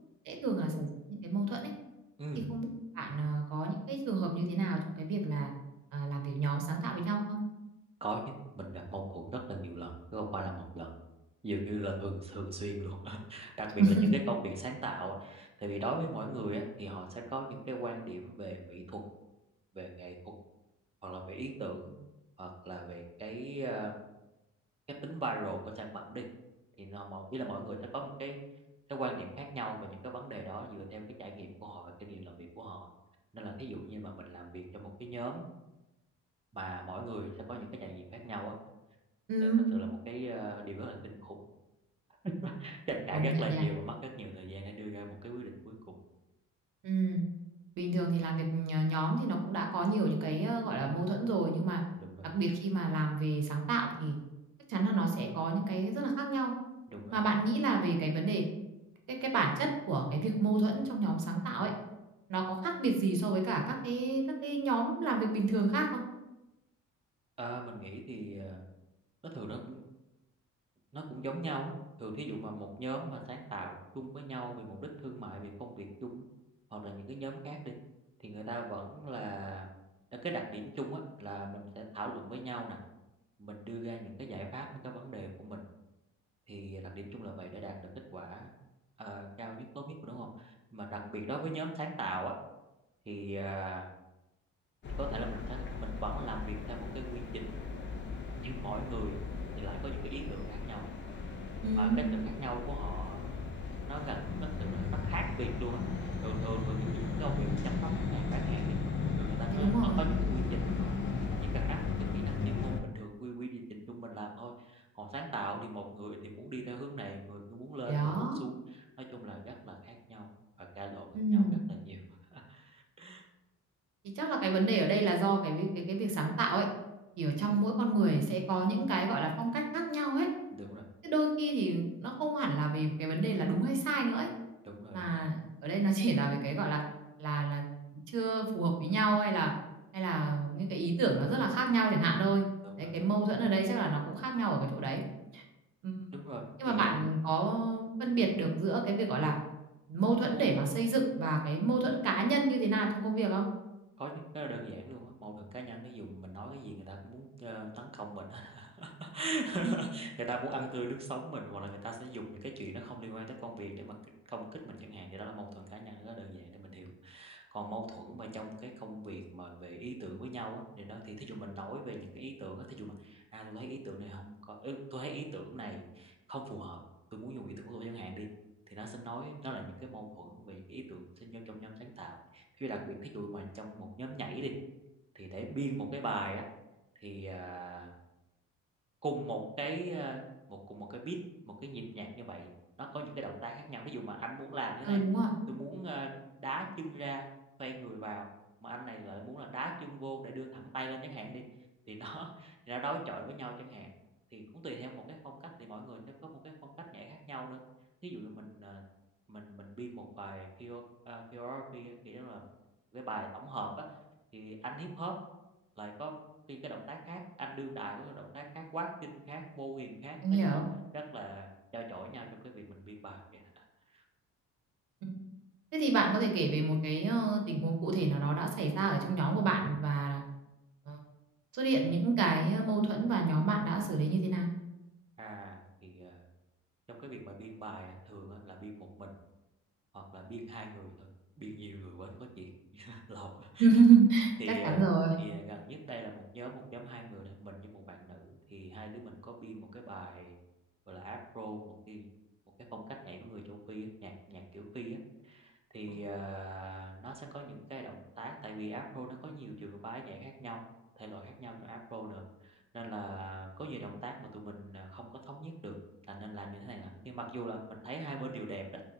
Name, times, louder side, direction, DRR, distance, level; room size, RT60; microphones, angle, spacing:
voice 1, 0.3-1.7 2.5-2.6 3.0-5.5 5.9-7.4 13.8-14.1 39.3-39.6 43.1-43.7 46.8-47.2 47.8-51.8 52.3-54.2 54.7-56.5 57.1-58.4 59.1-61.7 62.3-66.0 101.6-102.0 109.5-110.0 117.9-118.4 121.1-121.6 124.2-126.7 127.2-130.3 131.0-134.3 134.9-136.8 137.2-137.6 138.1-139.5 139.9-142.4 142.8-145.0 145.3-145.4 145.8-146.1 146.6-149.4 149.9-153.5 159.6-159.7 194.9-195.3 220.2-220.6 225.0-225.1 225.7-230.2 230.9-231.0 231.5-234.5 243.6-245.1, right 3 dB, 85° right, 3 dB, 0.7 m, -30 dB
voice 2, 2.2-2.5 8.0-11.0 11.4-19.0 19.7-20.3 21.0-22.0 22.4-24.0 25.0-26.3 26.8-28.4 28.9-32.9 33.3-35.5 36.5-38.6 39.4-41.4 42.2-46.0 52.0-52.3 56.9-57.2 67.4-68.6 69.2-69.8 70.9-76.3 76.7-77.7 78.2-79.7 80.2-82.8 83.4-85.6 86.5-88.5 89.0-92.3 93.1-93.9 95.0-97.5 98.4-99.2 99.6-100.8 101.8-103.4 103.9-110.9 111.2-120.3 120.6-122.0 122.3-123.3 130.5-130.9 134.6-135.2 142.6-142.9 146.1-147.0 154.0-163.9 164.3-176.8 177.1-178.3 178.7-184.5 185.1-186.5 187.0-187.9 189.0-190.2 190.5-191.2 191.5-192.5 192.8-195.0 195.5-197.3 197.6-198.3 198.6-201.4 201.9-203.9 204.3-207.6 208.0-208.8 209.3-212.4 212.9-214.0 214.3-215.2 215.8-216.1 216.5-220.6 220.9-224.0 235.2-236.2 236.9-239.1 239.9-241.1 241.4-243.7 244.4-244.8 245.2-250.3 250.9-251.6 251.9-252.1 252.7-260.6 261.0-265.8 266.1-268.8, right 2 dB, 20° right, 2 dB, 0.6 m, -41 dB
sound 1, 94.8-112.8, left 4 dB, 40° left, 0.5 m, -35 dB
5.0 x 2.2 x 2.8 m, 0.95 s
cardioid pair, 90°, 30 cm